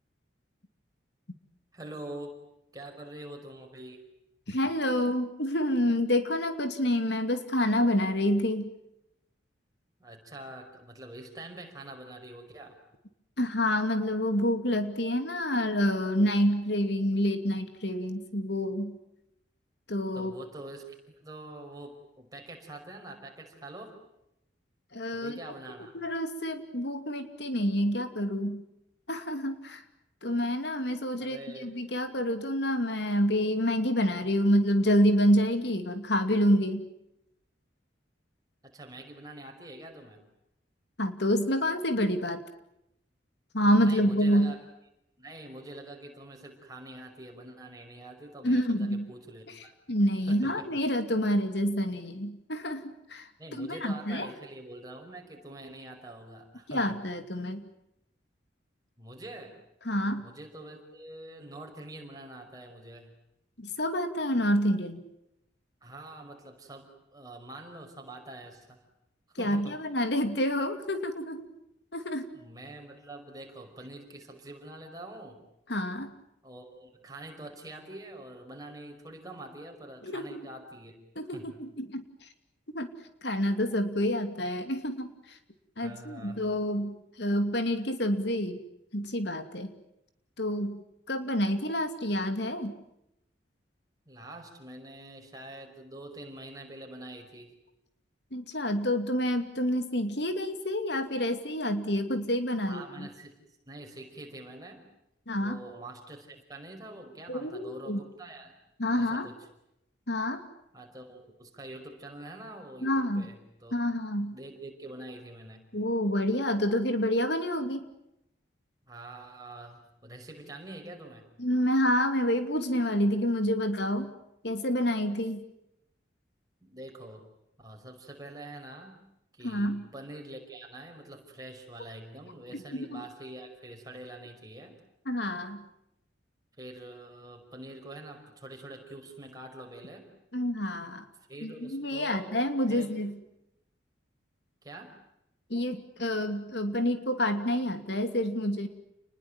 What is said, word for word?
Hello. क्या कर रही हो तुम अभी? हेलो। देखो ना, कुछ नहीं, मैं बस खाना बना रही थी। अच्छा, मतलब इस टाइम पे खाना बना रही हो क्या? हाँ, मतलब वो भूख लगती है ना, night craving, late night cravings वो तो। तो वो तो इसके तो वो पैकेट्स आते हैं ना, पैकेट्स खा लो। अ, अभी क्या बनाना? पर उससे भूख मिटती नहीं है, क्या करूँ? तो मैं ना मैं सोच रही अरे, थी कि अभी क्या करूँ, तो ना मैं अभी मैगी बना रही हूँ, मतलब जल्दी बन जाएगी और खा भी लूंगी। अच्छा, मैगी बनाने आती है क्या तुम्हें? हाँ, तो उसमें कौन सी बड़ी बात। हाँ नहीं, मतलब वो। मुझे लगा नहीं मुझे लगा कि तुम्हें सिर्फ खानी आती है, बनाने नहीं आती, तो मैं सोचा कि पूछ लेता। नहीं, हाँ, मेरा तुम्हारे जैसा नहीं है। नहीं, मुझे तुम्हें तो आता आता है है? इसलिए बोल रहा हूँ मैं कि तुम्हें नहीं आता क्या होगा। आता है तुम्हें? मुझे हाँ। मुझे तो वैसे नॉर्थ इंडियन बनाना आता है मुझे। सब आता है नॉर्थ इंडियन? हाँ, मतलब सब, अ, मान लो सब आता है ऐसा। क्या क्या बना लेते हो? मैं मतलब देखो, पनीर की सब्जी बना लेता हूँ। हाँ। और खानी तो अच्छी आती है, और बनानी थोड़ी कम आती है, पर खाने की आती है। खाना तो सबको ही आता है। अच्छा, हाँ। तो अ, पनीर की सब्जी, अच्छी बात है। तो कब बनाई थी लास्ट, याद है? लास्ट मैंने शायद दो तीन महीने पहले बनाई थी। अच्छा, तो तुम्हें तुमने सीखी है कहीं से या फिर ऐसे ही आती है, खुद से ही बना हाँ, लेती? मैंने सी, नहीं, सीखी थी मैंने। हाँ। वो मास्टर शेफ का नहीं था, वो क्या नाम था, गौरव ओह, गुप्ता या हाँ हाँ ऐसा कुछ। हाँ हाँ, तो उसका यूट्यूब चैनल है ना, वो हाँ यूट्यूब पे। तो हाँ हाँ। देख देख के बनाई थी मैंने। वो बढ़िया, तो तो फिर बढ़िया बनी होगी। हाँ, रेसिपी जाननी है क्या तुम्हें? मैं हाँ मैं वही पूछने वाली थी कि मुझे बताओ कैसे बनाई थी। देखो, अ, सबसे पहले है ना कि हाँ। पनीर लेके आना है, मतलब फ्रेश वाला एकदम, वैसा नहीं बासी या फिर सड़ेला नहीं चाहिए। हाँ फिर अ, पनीर को है ना छोटे छोटे क्यूब्स में काट लो पहले। हाँ, फिर उसको ये आता है मुझे एक सिर्फ। क्या? ये अ, अ, पनीर को काटना ही आता है सिर्फ मुझे।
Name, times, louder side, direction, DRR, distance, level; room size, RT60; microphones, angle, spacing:
voice 1, 1.7-2.4 2.7-4.0 10.0-12.8 20.1-23.9 25.1-26.0 31.2-31.7 38.6-40.2 43.8-44.6 45.2-49.7 50.3-50.7 53.4-57.0 59.0-59.5 60.2-63.1 65.8-68.8 69.4-69.8 72.3-75.4 76.4-81.0 81.3-81.5 85.8-86.4 94.1-97.5 102.6-103.3 103.7-104.9 105.4-108.5 109.0-109.4 110.7-113.8 114.3-115.6 118.9-121.2 126.6-127.2 127.6-129.0 129.3-134.8 136.6-140.1 141.3-142.9 144.6-145.0, right 1 dB, 20° right, 3 dB, 5.5 m, -45 dB
voice 2, 4.5-8.7 13.4-18.9 19.9-20.3 24.9-25.4 25.9-28.6 29.1-29.8 30.2-36.9 41.0-42.4 43.5-44.5 48.4-49.1 49.9-54.3 56.7-57.7 59.9-60.2 63.6-65.0 69.4-71.4 71.9-72.3 75.7-76.1 80.0-80.2 81.2-82.0 82.7-82.9 83.2-85.4 85.8-88.6 88.9-89.7 90.4-90.8 91.1-92.7 98.3-103.1 105.3-105.6 107.3-108.0 108.8-109.3 110.1-110.4 112.8-113.3 113.7-114.3 115.7-117.8 121.4-124.1 124.4-125.4 129.4-129.8 132.5-133.0 135.1-135.6 140.3-141.0 141.4-143.2 145.5-148.7, equal, 65° left, 8 dB, 2.6 m, -28 dB
30.0 x 21.0 x 9.1 m, 0.84 s
head